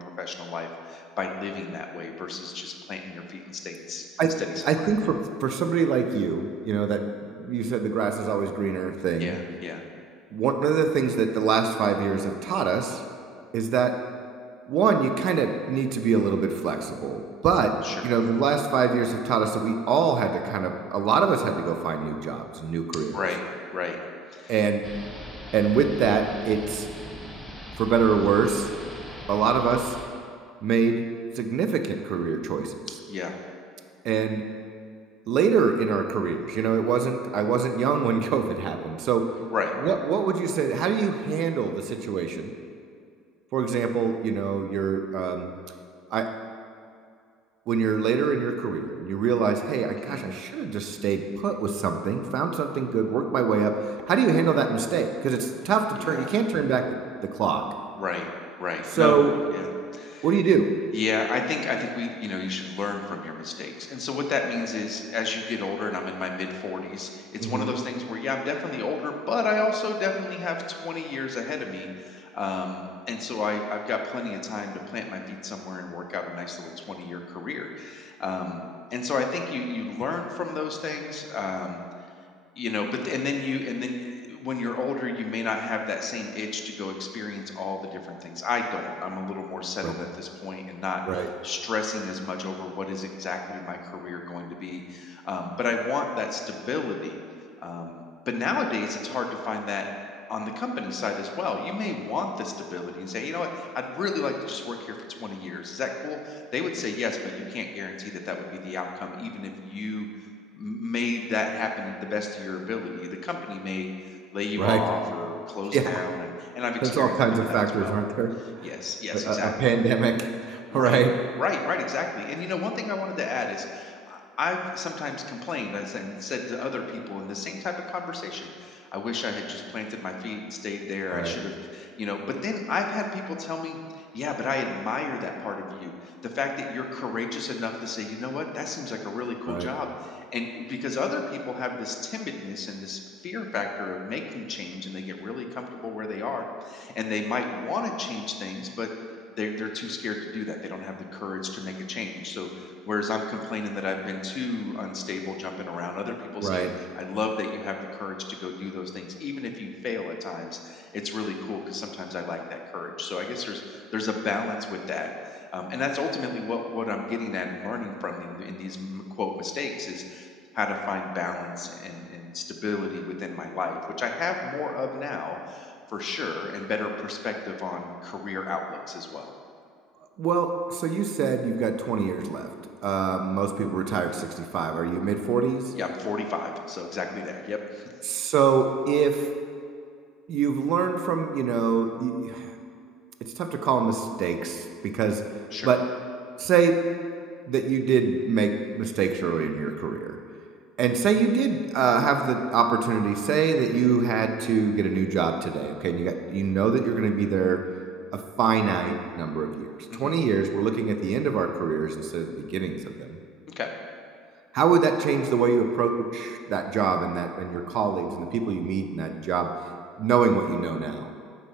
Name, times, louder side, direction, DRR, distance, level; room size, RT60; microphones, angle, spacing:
voice 1, 0.0-4.1 4.5-4.9 9.2-9.8 17.8-18.0 23.1-23.4 23.7-24.0 24.3-24.5 33.1-33.4 39.4-39.7 50.0-50.2 56.0-56.3 58.0-58.3 58.6-59.2 59.5-60.3 60.9-78.7 78.9-81.8 82.6-97.2 97.6-99.9 100.3-110.1 110.5-113.9 114.3-118.0 118.6-119.5 120.5-121.0 121.4-148.9 149.4-170.3 170.5-179.3 185.8-187.9 195.5-195.7 209.9-210.2 213.5-213.7, left 4 dB, 35° left, 4 dB, 0.4 m, -32 dB
voice 2, 4.7-9.4 10.3-13.0 13.5-14.0 14.7-17.8 18.0-23.2 24.5-24.8 25.5-26.9 27.8-28.7 29.3-30.0 30.6-31.1 31.4-32.8 34.0-34.4 35.3-39.3 39.8-42.5 43.5-45.5 46.1-46.3 47.7-56.9 57.2-57.7 59.0-59.3 60.2-60.7 67.4-67.7 89.8-90.0 91.1-91.3 114.6-114.8 115.7-116.0 116.8-118.3 118.6-118.7 119.1-121.1 131.1-131.4 139.5-139.7 156.4-156.7 180.2-182.5 182.8-185.7 188.1-189.3 190.3-192.5 193.2-195.2 195.6-195.9 196.4-196.8 197.5-200.2 200.8-207.6 208.1-209.7 210.0-213.1 214.5-219.5 220.0-221.1, right 6 dB, 50° right, 7 dB, 0.3 m, -24 dB
sound 1, 24.8-30.0, left 1 dB, 5° left, 0.9 m, -40 dB
4.2 x 4.1 x 5.4 m, 2.3 s
cardioid pair, 170°, 0 cm